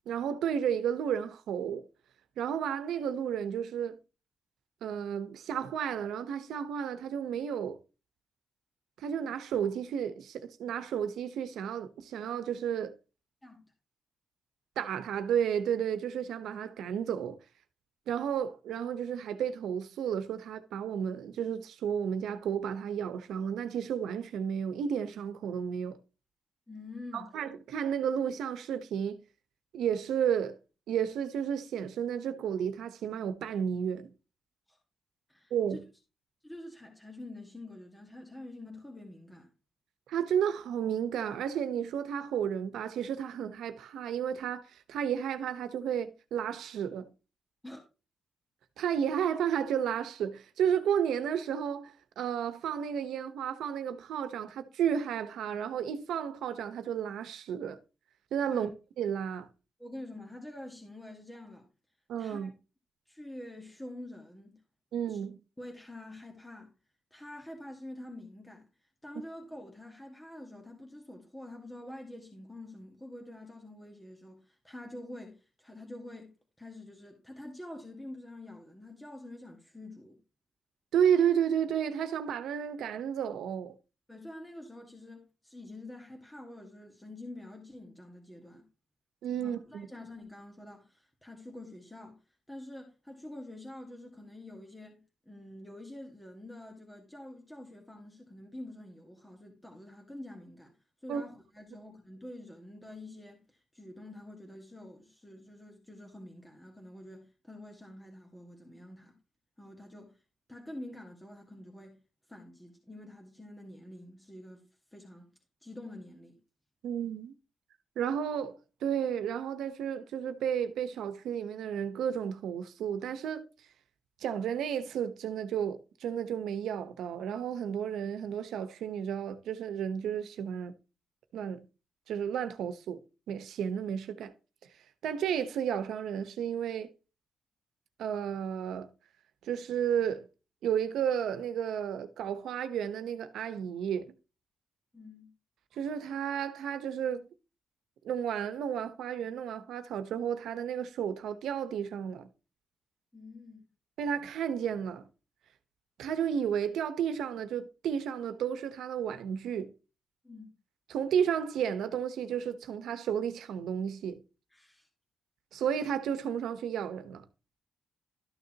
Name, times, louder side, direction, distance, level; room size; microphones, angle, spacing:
voice 1, 0.1-1.8 2.4-4.0 4.8-7.8 9.0-12.9 14.8-17.4 18.1-26.0 27.1-29.2 29.7-30.6 30.9-34.1 35.5-35.8 40.1-44.6 44.9-47.1 48.8-57.8 58.3-58.7 59.0-59.5 62.1-62.5 64.9-65.4 80.9-83.7 89.2-89.9 101.1-101.2 116.8-117.3 118.0-118.5 118.8-123.4 124.2-130.7 131.3-131.6 132.1-133.0 133.3-134.3 135.0-136.9 138.0-138.9 139.4-140.3 140.6-144.1 145.7-147.3 148.0-152.3 154.0-155.0 156.0-159.7 160.9-164.2 165.5-167.2, right 8 dB, 90° right, 1.0 m, -32 dB
voice 2, 26.7-27.3 34.7-34.8 35.3-35.8 36.4-39.5 47.6-47.8 58.5-58.7 59.8-61.7 62.2-62.5 63.1-64.6 65.1-65.2 65.6-66.7 67.1-68.7 69.0-76.3 76.6-80.2 84.1-88.7 89.4-92.2 92.5-100.7 101.0-109.2 109.6-110.2 110.5-112.0 112.3-114.6 114.9-115.3 115.6-116.4 144.9-145.3 153.1-153.7 160.2-160.5 164.5-164.9, left 1 dB, 5° left, 1.9 m, -47 dB
13.0 x 6.6 x 3.0 m
cardioid pair, 115°, 0 cm